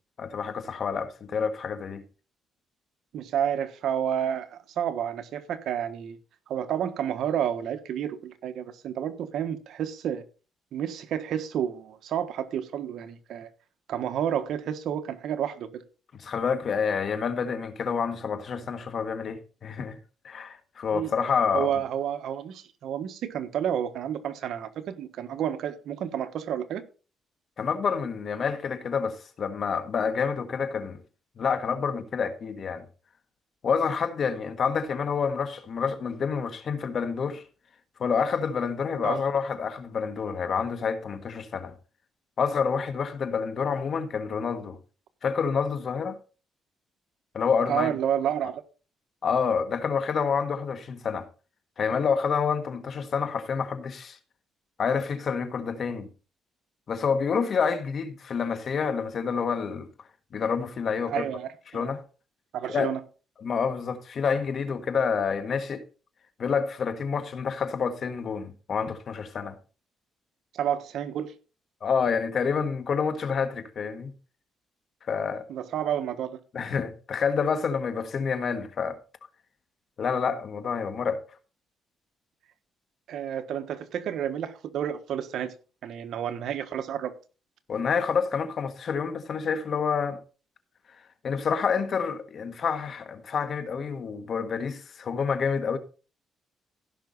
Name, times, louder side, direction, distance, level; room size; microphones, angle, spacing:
voice 1, 0.2-2.0 16.2-20.0 20.2-21.7 27.6-31.0 31.4-32.9 33.6-37.4 38.0-41.7 42.4-44.8 45.2-46.2 47.3-47.9 49.2-51.3 51.8-54.2 54.8-56.1 56.9-59.9 60.3-61.3 61.7-62.0 62.7-62.9 63.4-65.8 66.4-69.6 71.8-74.1 75.1-75.5 76.5-79.0 80.0-81.2 87.7-90.2 91.2-95.8, left 6 dB, 50° left, 1.6 m, -28 dB
voice 2, 3.1-6.2 6.5-10.2 10.7-13.5 13.9-15.8 20.9-21.1 21.5-26.8 39.0-39.2 47.7-48.6 61.1-61.9 62.5-63.0 70.5-71.3 75.5-76.4 83.1-85.5 85.8-87.1, right 9 dB, 70° right, 1.4 m, -30 dB
16.0 x 6.1 x 4.1 m
cardioid pair, 105°, 0 cm